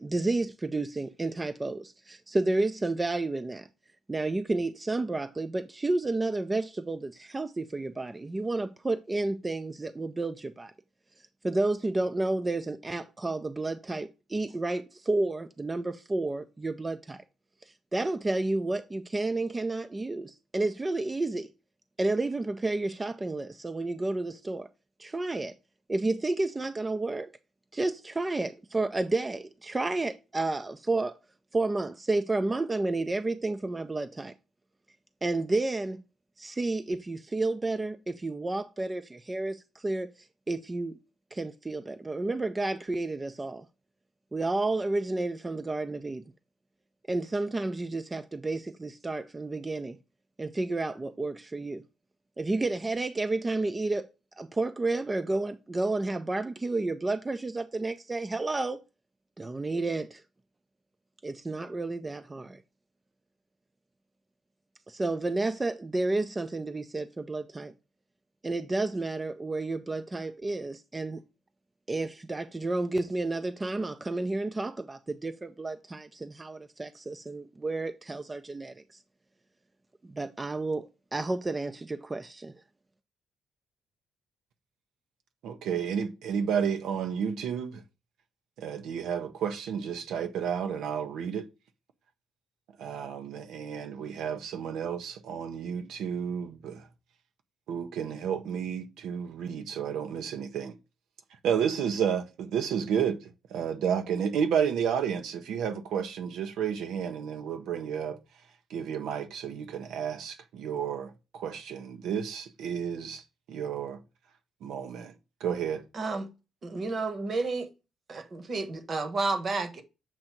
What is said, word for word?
disease producing in typos. So there is some value in that. Now you can eat some broccoli, but choose another vegetable that's healthy for your body. You want to put in things that will build your body. For those who don't know, there's an app called the Blood Type. Eat right for the number four, your blood type. That'll tell you what you can and cannot use. And it's really easy. And it'll even prepare your shopping list. So when you go to the store, try it. If you think it's not going to work, just try it for a day. Try it uh, for four months. Say for a month, I'm going to eat everything for my blood type. And then see if you feel better, if you walk better, if your hair is clear, if you can feel better. But remember, God created us all. We all originated from the Garden of Eden. And sometimes you just have to basically start from the beginning and figure out what works for you. If you get a headache every time you eat a, a pork rib or go and, go and have barbecue or your blood pressure's up the next day, hello, don't eat it. It's not really that hard. So Vanessa, there is something to be said for blood type. And it does matter where your blood type is. And if Doctor Jerome gives me another time, I'll come in here and talk about the different blood types and how it affects us and where it tells our genetics. But I will, I hope that answered your question. Okay, any anybody on YouTube? Uh, do you have a question? Just type it out and I'll read it. Um, and we have someone else on YouTube who can help me to read so I don't miss anything. Now this is uh, this is good, uh, Doc. And anybody in the audience, if you have a question, just raise your hand and then we'll bring you up, give you a mic so you can ask your question. This is your moment. Go ahead. Um, you know, many uh, a while back,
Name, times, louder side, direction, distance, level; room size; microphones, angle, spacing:
voice 1, 0.0-3.7 4.1-10.7 11.4-17.2 17.9-21.5 22.0-24.7 25.0-25.5 25.9-27.3 27.7-31.1 31.5-34.3 35.2-36.0 36.4-40.1 40.5-41.0 41.3-43.6 44.3-46.2 47.1-50.0 50.4-51.8 52.4-54.1 54.4-58.8 59.4-60.2 61.2-62.6 64.9-67.7 68.4-71.2 71.9-78.8 80.0-82.5, right 2 dB, 15° right, 0.4 m, -31 dB
voice 2, 85.4-87.8 88.6-91.5 92.8-96.9 97.7-100.8 101.4-108.2 108.7-114.0 114.6-115.1 115.4-115.8, right 7 dB, 80° right, 0.7 m, -31 dB
voice 3, 115.9-116.3 116.6-117.7 118.1-119.8, right 3 dB, 35° right, 1.1 m, -31 dB
7.4 x 2.7 x 5.8 m
cardioid pair, 140°, 0 cm